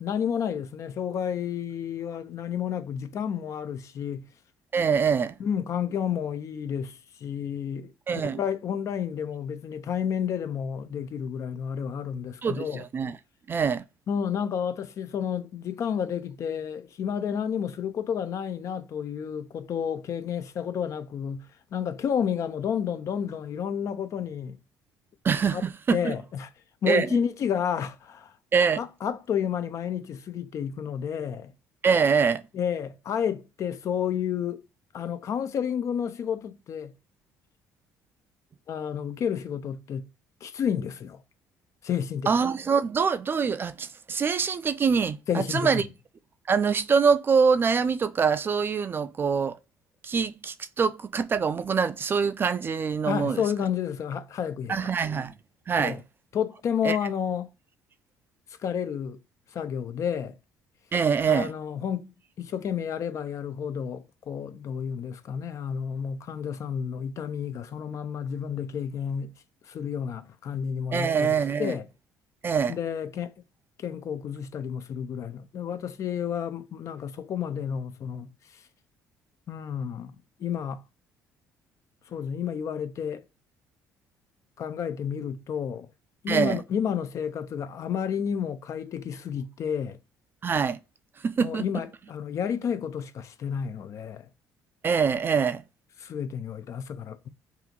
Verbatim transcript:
何もないですね。障害は何もなく、時間もあるし、ええうん、環境もいいですし、ええええ、オンライン、オンラインでも別に対面ででもできるぐらいのあれはあるんですそうですよけど、ね。ええ、うん、なんか私、その時間ができて、暇で何もすることがないなということを経験したことがなく、なんか興味がもうどんどんどんどんいろんなことにあって、もう一ええ、日がええ、あ、あっという間に毎日過ぎていくので、ええ、えーあえてそういうあのカウンセリングの仕事ってあの受ける仕事ってきついんですよ、精神的に。ああ、そう、どう、どういう、あ、き精神的に、精あ、つ神的に。まり、あの、人のこう、悩みとか、そういうのをこう、聞、聞くと肩が重くなるって、そういう感じのはい、そういうものですか？感じですよ、は早く言あ、えば。はいはい。はい。えーとってもあえ、の疲れる作業で、えあえ、の本一生懸命やればやるほどこうどういうんですかね、あのもう患者さんの痛みがそのまんま自分で経験するような感じにもええ、なったりしえて、え、ええ、でけ健康を崩したりもするぐらいので、私はなんかそこまでのその、うん、今そうですね、今言われて考えてみると、ええ、今の、今の生活があまりにも快適すぎて、はい。もう今あのやりたいことしかしてないので、ええ、ええ。全てにおいて朝から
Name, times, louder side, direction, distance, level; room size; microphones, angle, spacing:
voice 1, 0.0-4.3 5.4-7.9 8.2-12.8 14.1-24.6 25.5-25.6 25.9-26.5 26.8-28.3 28.7-31.5 32.5-34.7 34.9-36.9 38.7-40.1 40.4-41.2 41.8-42.3 45.3-45.8 53.1-54.9 55.8-56.0 56.3-57.5 58.6-59.2 59.5-60.4 61.3-62.1 62.4-69.3 69.7-71.3 71.6-71.8 72.7-73.3 73.8-78.3 79.5-80.8 82.1-83.2 84.6-85.9 86.2-90.0 91.4-94.3 96.0-97.3, left 8 dB, 50° left, 0.4 m, -31 dB
voice 2, 4.7-5.3 8.1-8.4 12.4-13.2 13.5-13.8 25.2-26.1 26.9-27.1 28.5-28.8 31.8-32.4 42.3-45.8 46.5-49.6 50.0-53.4 54.7-55.3 55.7-56.0 56.8-57.0 60.9-61.5 70.9-71.8 72.4-72.8 86.3-86.6 90.4-90.8 91.2-91.6 94.8-95.6, right 6 dB, 35° right, 0.3 m, -24 dB
2.8 x 2.4 x 3.7 m
cardioid pair, 90°, 7 cm